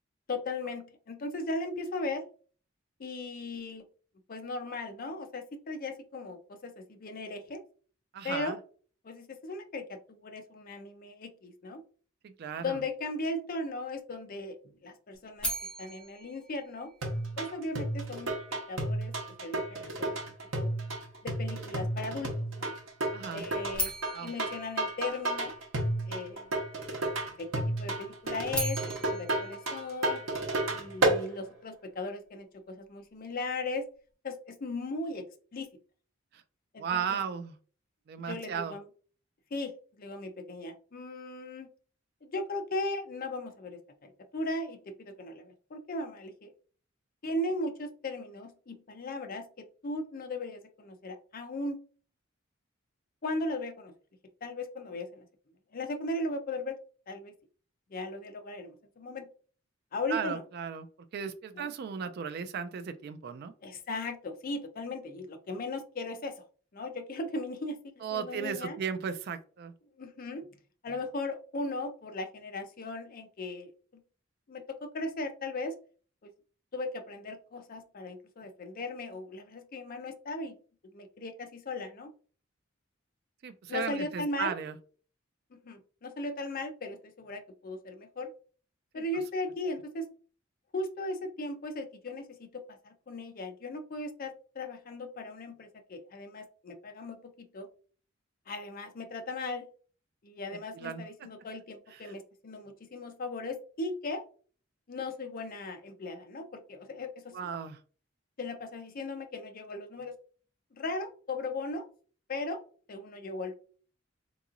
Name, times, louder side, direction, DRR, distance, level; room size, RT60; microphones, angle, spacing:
voice 1, 0.3-2.2 3.0-3.9 4.3-7.6 8.2-8.6 9.0-11.8 12.6-14.6 14.8-15.5 15.8-16.9 17.4-18.4 18.7-19.1 19.4-20.2 20.6-20.7 21.2-22.7 23.3-23.9 24.2-25.5 26.0-26.6 27.4-30.2 30.6-33.9 34.2-35.3 35.5-35.7 36.7-37.2 38.3-38.8 39.5-41.7 42.2-46.5 47.2-51.8 53.2-53.9 54.4-55.2 55.7-56.8 57.1-57.3 57.9-59.3 59.9-60.4 61.5-61.7 63.6-66.4 66.7-68.8 70.0-70.5 70.8-74.0 74.5-75.7 76.2-76.3 76.7-80.5 80.8-82.1 83.7-84.6 85.5-88.3 88.9-90.1 90.7-97.7 98.5-99.7 100.2-104.2 104.9-107.4 108.4-110.1 110.7-111.9 112.3-112.6 112.9-113.5, left 2 dB, 45° left, 6 dB, 0.5 m, -37 dB
voice 2, 8.1-8.6 12.2-12.8 23.1-23.5 24.1-24.3 36.3-36.4 36.8-37.6 38.1-38.7 60.1-60.9 61.1-63.5 68.0-69.7 83.4-84.8 88.9-89.0 100.7-101.0 101.9-102.1 107.3-107.8, right 7 dB, 55° right, 10 dB, 0.3 m, -35 dB
sound 1, 15.4-17.5 23.7-25.9 28.3-30.7, right 1 dB, 5° left, 1.1 m, -39 dB
sound 2, 17.0-31.2, right 1 dB, 85° right, 0.8 m, -32 dB
3.7 x 2.9 x 2.4 m, 0.41 s
head